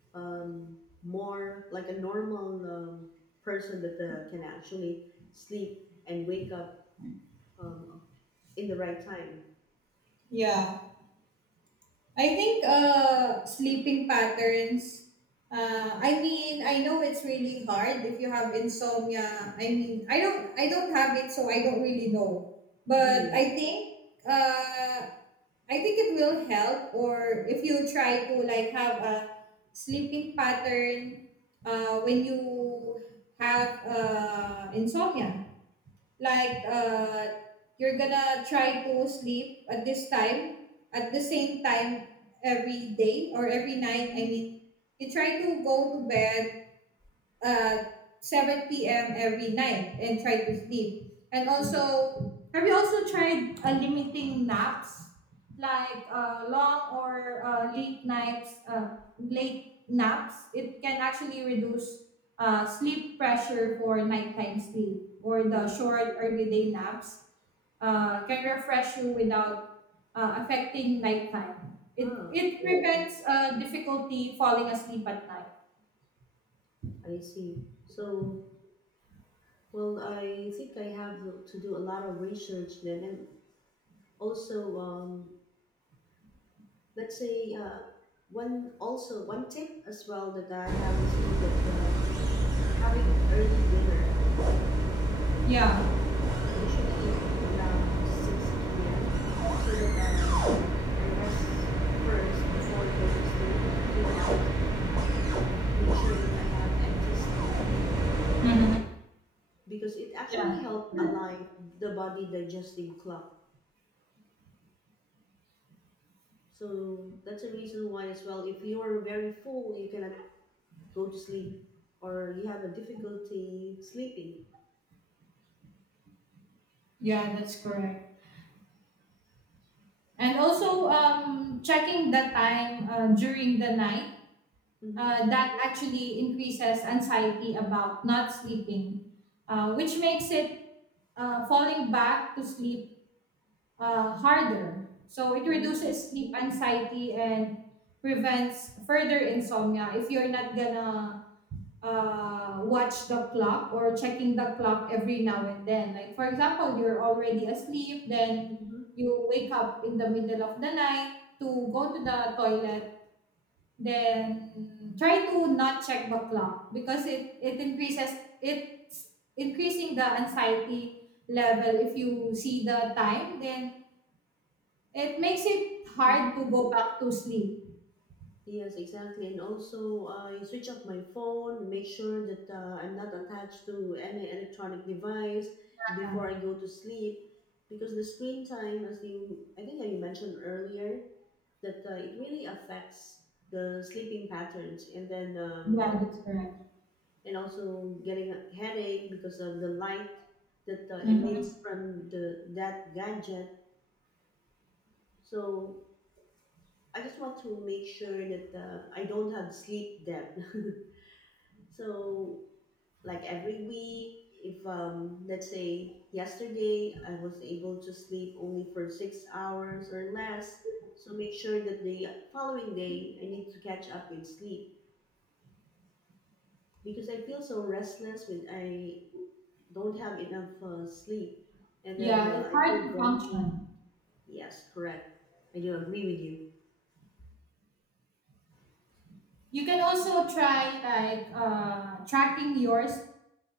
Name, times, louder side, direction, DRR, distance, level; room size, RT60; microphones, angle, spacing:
voice 1, 0.1-0.8 1.0-3.1 3.4-4.9 5.3-5.7 6.0-6.6 7.6-7.9 8.6-9.4 22.9-23.4 44.0-44.4 51.6-51.9 65.5-65.7 72.0-72.3 72.6-73.0 77.0-77.6 77.9-78.4 79.7-83.3 84.2-85.3 87.0-87.8 88.3-92.0 92.7-94.2 96.5-97.2 97.5-99.2 99.6-100.5 101.0-101.7 102.0-104.5 105.7-107.6 109.7-113.2 116.6-120.1 120.9-121.5 122.0-124.3 134.8-135.1 145.5-145.9 158.5-158.8 176.1-176.3 178.5-185.5 185.9-187.1 187.8-191.0 191.6-193.2 193.5-195.9 197.2-200.0 200.7-201.4 201.6-203.4 205.2-205.7 206.9-211.3 211.7-212.4 213.0-214.1 214.3-220.6 221.0-224.6 226.8-228.9 229.7-231.3 231.8-233.5 234.3-235.0 235.3-236.4, left 1 dB, 20° left, 0 dB, 0.7 m, -38 dB
voice 2, 7.6-8.0 10.3-10.7 12.2-15.0 15.5-22.4 22.9-23.8 24.2-25.0 25.7-29.2 29.8-31.2 31.6-33.0 33.4-35.4 36.2-37.3 37.8-40.6 40.9-42.0 42.4-44.5 45.0-46.5 47.4-47.8 48.2-50.9 51.3-52.3 52.5-54.8 55.6-58.4 58.6-58.9 59.2-59.5 59.9-60.2 60.5-61.9 62.4-67.1 67.8-69.5 70.1-75.4 95.4-95.9 108.4-108.8 110.3-110.6 110.9-111.1 127.0-127.9 128.3-128.4 130.2-134.0 135.0-138.9 139.5-140.4 141.2-142.8 143.8-144.8 145.1-147.5 148.0-151.2 151.5-158.4 159.0-161.1 161.4-162.8 163.8-168.1 168.4-168.6 169.4-170.9 171.3-173.7 174.9-175.6 175.9-177.4 185.8-186.2 195.6-196.5 201.0-201.4 222.9-223.0 232.0-233.5 239.5-243.0, right 3 dB, 60° right, 2 dB, 0.7 m, -28 dB
sound 1, 90.7-108.8, right 1 dB, 20° right, 0.6 m, -27 dB
3.3 x 2.1 x 4.2 m, 0.76 s
cardioid pair, 125°, 19 cm